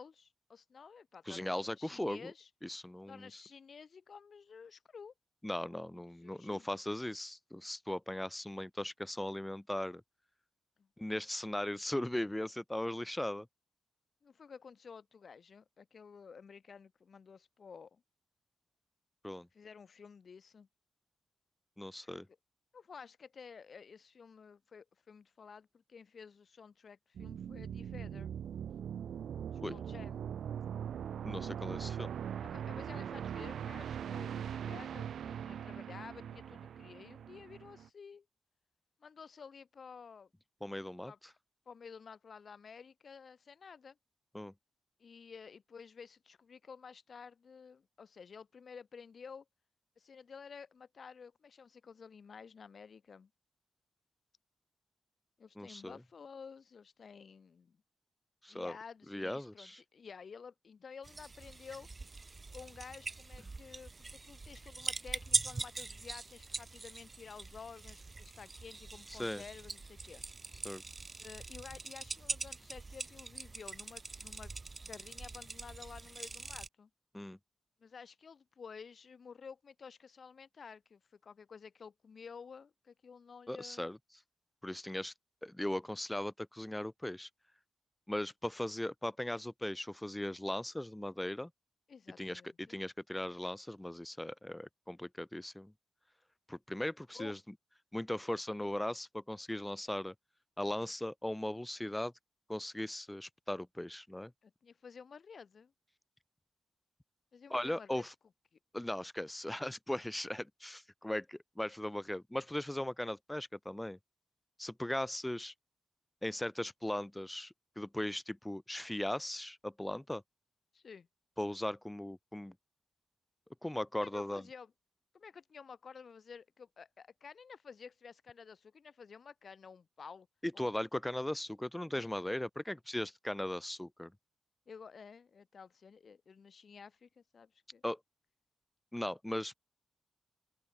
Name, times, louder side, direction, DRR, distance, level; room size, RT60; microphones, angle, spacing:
voice 1, 0.0-2.5 3.1-5.1 6.2-6.7 10.8-10.9 14.2-18.0 19.5-20.7 22.0-22.2 22.7-28.3 29.7-30.2 32.4-38.2 39.0-40.3 41.0-41.2 41.6-43.9 45.0-49.4 50.0-53.3 55.4-57.8 58.5-61.9 62.5-70.2 71.2-74.5 74.9-76.9 77.8-83.9 91.9-92.8 97.1-97.3 104.4-105.7 107.3-108.0 120.7-121.1 124.0-124.7 125.1-130.3 130.5-130.7 132.0-132.1 134.7-137.8, left 6 dB, 50° left, 3.3 m, -52 dB
voice 2, 1.3-2.3 2.6-3.4 5.4-10.0 11.0-13.5 19.2-19.5 21.8-22.3 29.6-29.7 31.2-32.1 40.6-41.1 44.3-44.5 55.6-56.0 58.4-58.7 59.1-59.8 69.1-69.4 70.6-70.8 77.1-77.4 83.5-84.0 84.6-85.1 85.4-87.3 88.1-91.5 92.2-95.7 96.5-97.4 97.9-100.1 100.6-102.1 102.5-104.3 107.5-108.1 108.7-114.0 114.6-115.5 116.2-120.2 121.4-122.5 123.6-124.4 130.4-134.1 137.8-138.0 138.9-139.5, left 1 dB, 5° left, 2.0 m, -38 dB
sound 1, 27.2-37.9, right 8 dB, 85° right, 0.4 m, -41 dB
sound 2, 61.0-76.7, right 3 dB, 30° right, 0.6 m, -42 dB
open air
wide cardioid pair, 120°, 0 cm